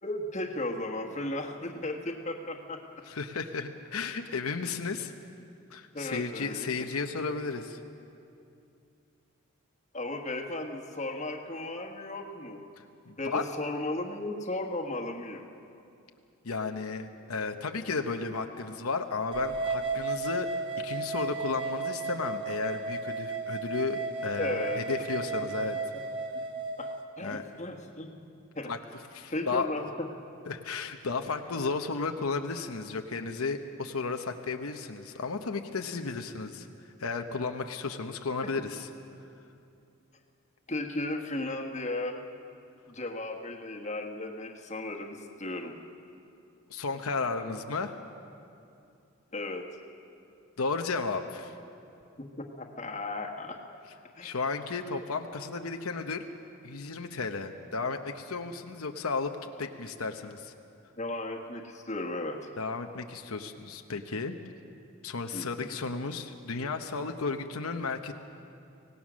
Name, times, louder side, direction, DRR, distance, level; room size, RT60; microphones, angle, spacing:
voice 1, 0.0-3.0 5.9-6.7 9.9-12.6 13.2-15.5 24.4-24.8 26.8-26.9 27.2-28.2 28.5-28.7 29.3-30.1 40.7-42.2 42.9-45.7 49.3-49.7 52.2-53.8 54.1-54.4 61.0-62.5 65.3-65.7, left 2 dB, 35° left, 2 dB, 1.5 m, -35 dB
voice 2, 3.1-5.1 5.7-7.8 13.1-13.4 16.4-20.5 20.8-25.8 27.2-27.4 28.6-28.8 29.1-29.7 30.5-36.7 37.0-38.9 46.7-48.0 50.6-51.6 54.2-56.3 56.6-59.3 59.6-60.5 62.6-64.4 65.0-68.1, left 4 dB, 85° left, 5 dB, 0.9 m, -33 dB
sound 1, 19.3-27.0, right 3 dB, 25° right, 1.3 m, -34 dB
25.0 x 17.5 x 6.3 m, 2.6 s
head